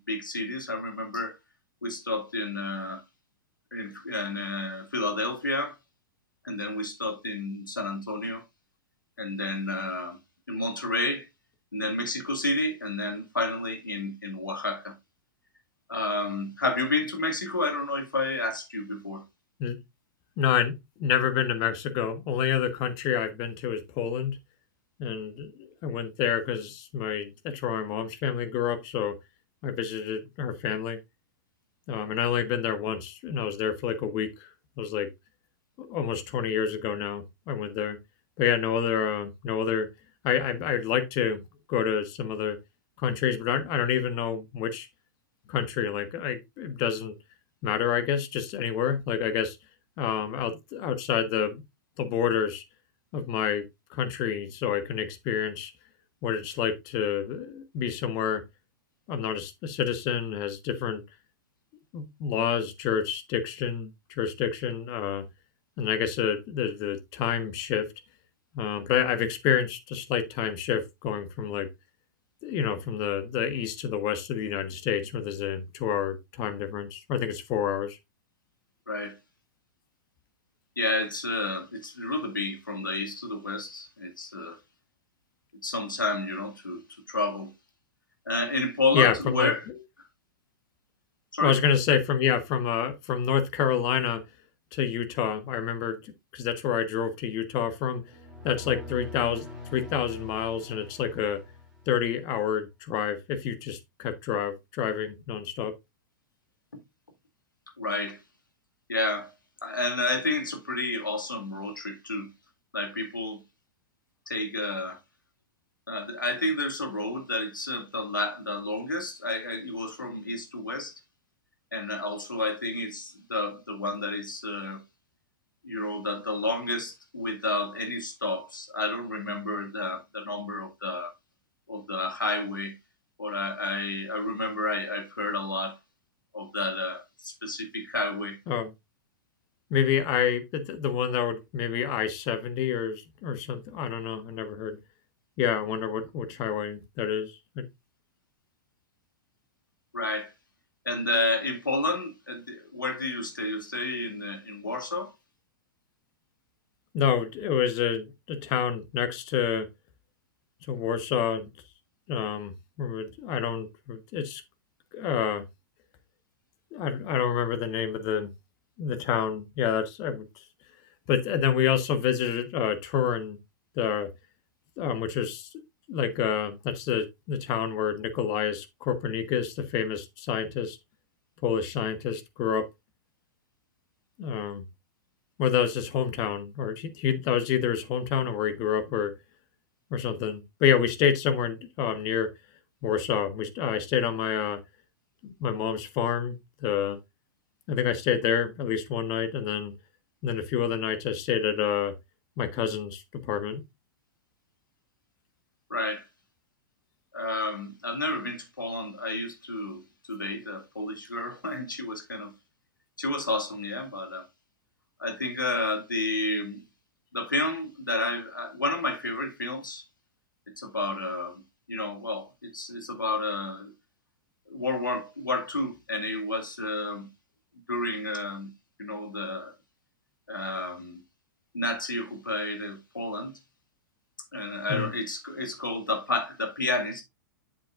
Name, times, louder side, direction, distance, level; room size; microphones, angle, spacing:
voice 1, 0.1-1.4 1.8-3.0 3.7-5.8 6.4-8.4 9.2-10.2 10.5-11.3 11.7-14.9 15.9-19.2 78.9-79.2 80.8-84.6 85.6-86.8 87.1-87.5 88.3-89.6 91.3-91.6 107.8-108.2 108.9-109.3 109.6-112.3 112.7-113.4 114.3-115.0 115.9-120.9 121.7-124.8 125.6-131.1 131.7-132.7 133.2-135.8 136.3-138.4 149.9-150.3 150.9-155.1 205.7-206.1 207.1-209.8 210.1-212.3 213.0-214.2 215.0-216.6 217.1-219.8 220.6-221.4 221.7-223.7 224.5-227.1 227.7-228.5 228.8-229.5 230.3-231.0 231.5-233.4 234.3-237.0, left 2 dB, 90° left, 2.0 m, -30 dB
voice 2, 20.4-20.7 21.0-24.4 25.0-29.2 29.6-31.0 31.9-34.5 34.8-35.1 35.8-38.0 38.4-39.9 40.2-41.4 41.7-42.6 43.0-44.9 45.5-47.1 47.6-49.6 50.0-51.6 52.0-52.6 53.1-53.6 53.9-55.7 56.2-58.4 59.1-61.0 61.9-63.9 64.2-65.2 65.8-67.9 68.5-71.7 72.4-78.0 88.9-89.8 91.4-94.2 94.7-98.0 98.4-99.4 99.7-101.4 101.9-105.7 138.5-138.7 139.7-144.8 145.4-147.7 156.9-159.7 160.7-161.5 162.1-162.5 162.8-164.4 164.9-165.4 166.7-168.3 168.8-170.2 171.1-173.4 173.8-174.1 174.8-175.5 175.9-180.8 181.4-182.7 184.2-184.6 185.4-189.1 189.9-192.3 192.8-194.6 195.2-196.3 196.6-197.0 197.7-199.7 200.2-201.9 202.4-203.6 234.7-234.9, left 8 dB, 40° left, 1.3 m, -28 dB
sound 1, 98.0-102.3, left 3 dB, 5° right, 2.3 m, -43 dB
8.0 x 7.1 x 2.5 m
figure-of-eight pair, 105°, 10 cm